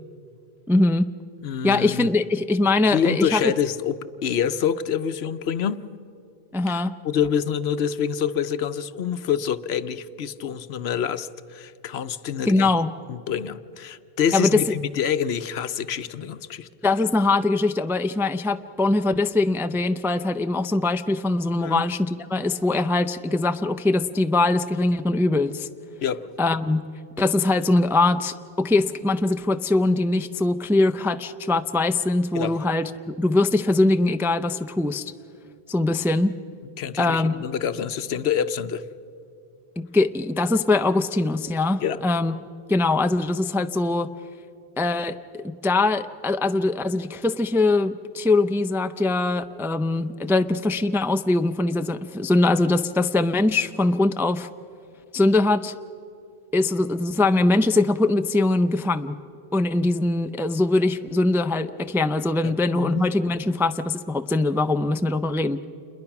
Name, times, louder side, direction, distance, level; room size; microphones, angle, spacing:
voice 1, 0.7-1.1 1.6-3.5 6.5-6.9 12.5-12.9 14.3-14.6 16.8-25.7 26.4-26.8 27.2-35.0 35.7-36.3 37.0-37.3 39.8-44.1 44.8-54.5 55.1-55.7 56.5-59.2 59.5-65.7, left 2 dB, 5° right, 0.3 m, -22 dB
voice 2, 1.4-2.1 2.9-4.0 4.2-5.9 6.7-6.8 7.0-12.7 13.1-16.7 21.6-21.8 26.0-26.3 32.3-32.6 36.8-38.9 41.8-42.0 62.4-63.1, left 8 dB, 75° left, 1.0 m, -26 dB
28.0 x 22.0 x 5.9 m
omnidirectional pair, 1.1 m